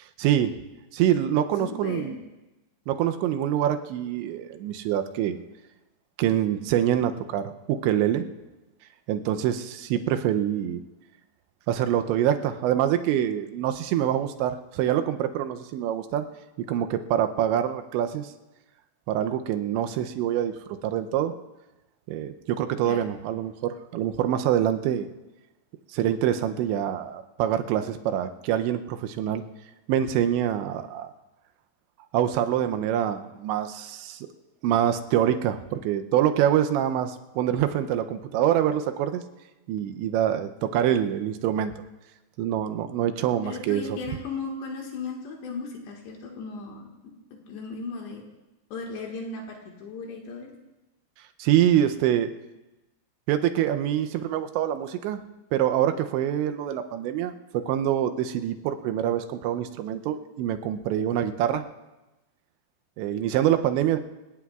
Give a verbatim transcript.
Sí, sí, no conozco, n- Súper. no conozco ningún lugar aquí en mi ciudad que, que enseñen a tocar ukelele. Entonces sí preferí hacerlo autodidacta. Además de que no sé si me va a gustar. O sea, ya lo compré, pero no sé si me va a gustar. Y como que para pagar clases, para algo que no sé si voy a disfrutar del todo, eh, yo creo que todavía no. A lo mejor, a lo mejor más adelante sería interesante ya pagar clases para que alguien profesional me enseñe a, a usarlo de manera más, más teórica, porque todo lo que hago es nada más ponerme frente a la computadora, ver los acordes y, y da- tocar el, el instrumento. Entonces no, no, no he hecho más Pero tú que ya eso. tienes como conocimientos de música, ¿cierto? Como lo mismo de poder leer bien una partitura y todo eso. Sí, este, fíjate que a mí siempre me ha gustado la música, pero ahora que fue lo de la pandemia, fue cuando decidí por primera vez comprar un instrumento y me compré una guitarra. Eh, iniciando la pandemia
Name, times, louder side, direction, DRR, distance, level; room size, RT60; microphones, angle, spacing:
voice 1, 0.2-0.6 0.9-2.2 2.9-5.4 6.2-8.3 9.1-10.8 11.7-16.3 16.7-18.3 19.1-20.6 20.8-21.3 22.1-25.1 25.9-29.4 29.9-31.1 32.1-34.3 34.6-39.2 39.7-41.7 42.4-44.0 51.4-52.3 53.3-55.2 55.5-61.6 63.0-64.0, right 10 dB, 80° right, 8 dB, 2.9 m, -25 dB
voice 2, 1.6-2.2 22.8-23.0 43.4-46.9 47.5-48.2 48.7-50.5, left 4 dB, 75° left, 0 dB, 3.7 m, -36 dB
27.5 x 17.0 x 2.4 m, 1.0 s
omnidirectional pair, 5.2 m